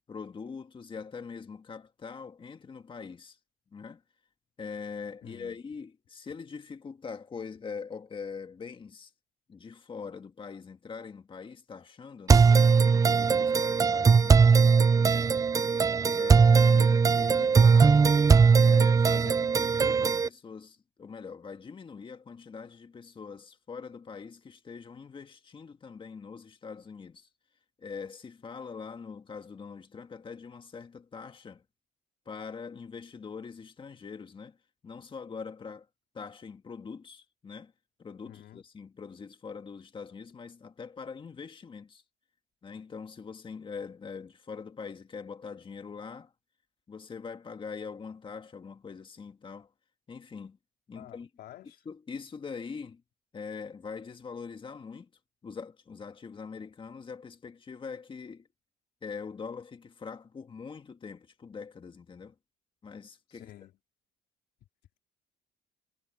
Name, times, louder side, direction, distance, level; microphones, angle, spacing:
voice 1, 0.1-3.4 3.7-4.0 4.6-9.1 9.5-15.3 15.7-15.8 16.2-18.2 18.6-27.3 27.8-31.6 32.3-34.6 34.8-35.9 36.1-37.7 38.0-42.0 42.6-46.3 46.9-49.7 50.1-50.6 50.9-51.3 51.9-53.0 53.3-55.1 55.4-58.5 59.0-62.3 62.8-63.5, left 5 dB, 30° left, 1.9 m, -43 dB
voice 2, 5.2-5.6 38.2-38.6 50.9-51.8 63.3-63.8, left 13 dB, 70° left, 4.2 m, -50 dB
sound 1, 12.3-20.3, right 5 dB, 20° right, 0.4 m, -20 dB
cardioid pair, 110°, 17 cm